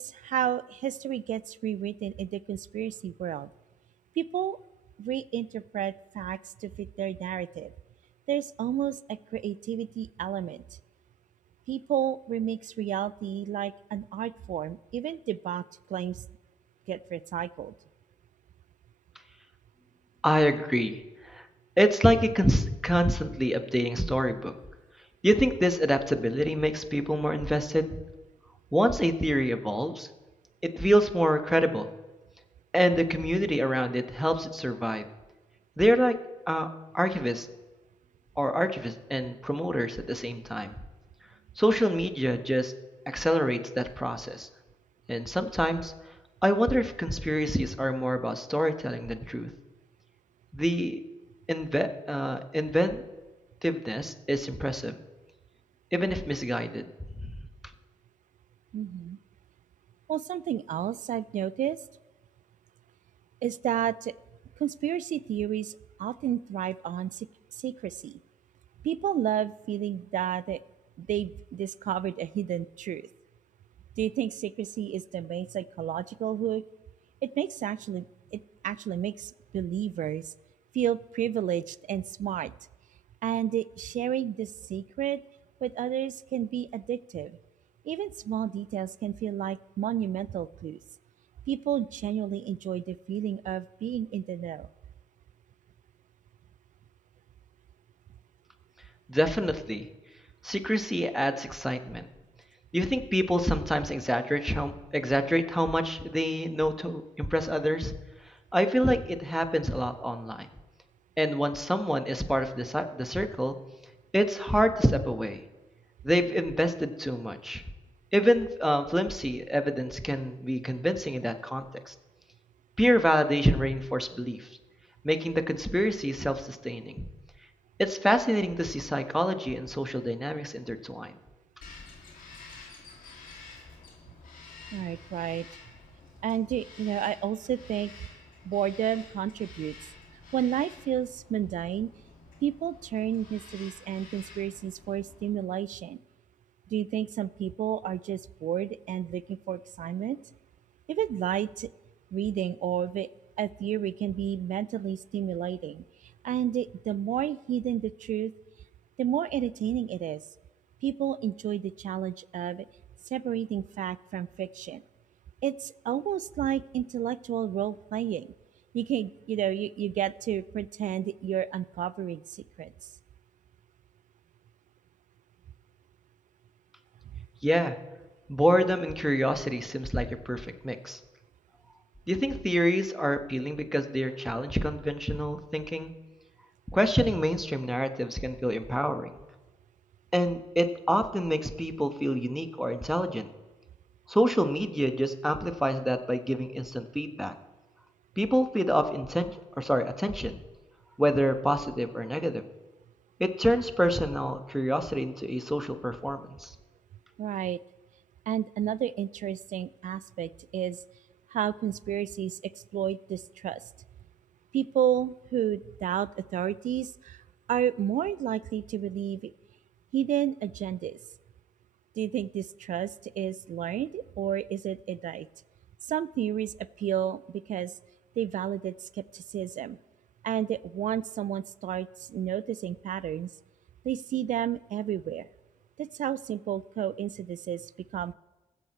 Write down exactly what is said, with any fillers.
how history gets rewritten in the conspiracy world. People reinterpret facts to fit their narrative. There's almost a creativity element. People remix reality like an art form, even debunked claims get recycled. I agree. It's like a cons- constantly updating storybook. Do you think this adaptability makes people more invested? Once a theory evolves, it feels more credible, and the community around it helps it survive. They're like uh, archivists or archivists and promoters at the same time. Social media just accelerates that process. And sometimes, I wonder if conspiracies are more about storytelling than truth. The inve- uh, inventiveness is impressive, even if misguided. Mhm. Well, something else I've noticed is that conspiracy theories often thrive on sec- secrecy. People love feeling that they've discovered a hidden truth. Do you think secrecy is the main psychological hook? It makes actually it actually makes believers feel privileged and smart. And sharing the secret with others can be addictive. Even small details can feel like monumental clues. People genuinely enjoy the feeling of being in the know. Definitely. Secrecy adds excitement. Do you think people sometimes exaggerate how, exaggerate how much they know to impress others? I feel like it happens a lot online. And once someone is part of the, ci- the circle, it's hard to step away. They've invested too much. Even uh, flimsy evidence can be convincing in that context. Peer validation reinforces beliefs, making the conspiracy self sustaining. It's fascinating to see psychology and social dynamics intertwine. Right, right. And you know, I also think boredom contributes. When life feels mundane, people turn mysteries and conspiracies for stimulation. Do you think some people are just bored and looking for excitement? Even light reading or the- a theory can be mentally stimulating. And the the more hidden the truth, the more entertaining it is. People enjoy the challenge of separating fact from fiction. It's almost like intellectual role playing. You can, you know, you, you get to pretend you're uncovering secrets. Yeah, boredom and curiosity seems like a perfect mix. Do you think theories are appealing because they challenge conventional thinking? Questioning mainstream narratives can feel empowering, and it often makes people feel unique or intelligent. Social media just amplifies that by giving instant feedback. People feed off intent or sorry, attention, whether positive or negative. It turns personal curiosity into a social performance. Right. And another interesting aspect is how conspiracies exploit distrust. People who doubt authorities are more likely to believe hidden agendas. Do you think distrust is learned or is it innate? Some theories appeal because they validate skepticism, and once someone starts noticing patterns, they see them everywhere. That's how simple coincidences become.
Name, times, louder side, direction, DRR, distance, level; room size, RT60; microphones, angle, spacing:
voice 1, 0.0-3.5 4.2-4.6 5.0-7.7 8.3-10.6 11.7-16.2 16.9-17.7 58.7-59.2 60.1-61.8 63.4-64.1 64.6-67.3 67.6-68.2 68.8-70.6 71.0-73.0 74.0-76.6 77.2-78.0 78.3-80.3 80.7-82.5 83.2-85.2 85.6-87.4 87.8-90.8 91.5-94.7 134.7-135.5 136.2-137.9 138.4-139.8 140.3-141.9 142.4-146.0 146.7-150.2 150.9-151.7 152.1-153.1 153.4-155.8 156.2-158.3 159.0-160.2 160.8-162.7 163.1-164.8 165.4-168.3 168.7-172.7 207.2-207.6 208.3-210.8 211.3-212.4 212.7-213.6 214.5-217.2 217.5-219.3 219.9-221.0 222.0-225.3 225.9-227.7 228.2-229.8 230.2-233.3 233.8-235.3 235.8-238.1, right 10 dB, 60° right, 21 dB, 0.4 m, -31 dB
voice 2, 20.2-21.5 21.8-24.5 25.2-28.0 28.7-30.1 30.6-31.9 32.7-35.0 35.8-36.1 36.5-36.7 36.9-37.5 38.4-40.8 41.6-42.7 43.1-44.5 45.1-45.9 46.4-49.5 50.5-51.0 51.5-53.1 53.6-54.9 55.9-56.9 57.2-57.3 99.1-99.9 100.4-102.1 102.7-107.9 108.5-110.5 111.2-113.5 114.1-115.4 116.0-117.6 118.1-121.9 122.8-124.5 125.0-127.0 127.8-131.1 177.4-177.8 178.3-181.0 182.1-185.9 186.7-189.2 190.1-193.3 194.1-197.3 198.2-200.4 201.0-202.4 203.2-206.5, equal, ahead, 7 dB, 1.3 m, -27 dB
Bird vocalization bird call bird song, 131.6-145.3, left 4 dB, 70° left, 2.1 m, -50 dB
20.5 x 7.9 x 3.2 m, 1.1 s
supercardioid pair, 45°, 15 cm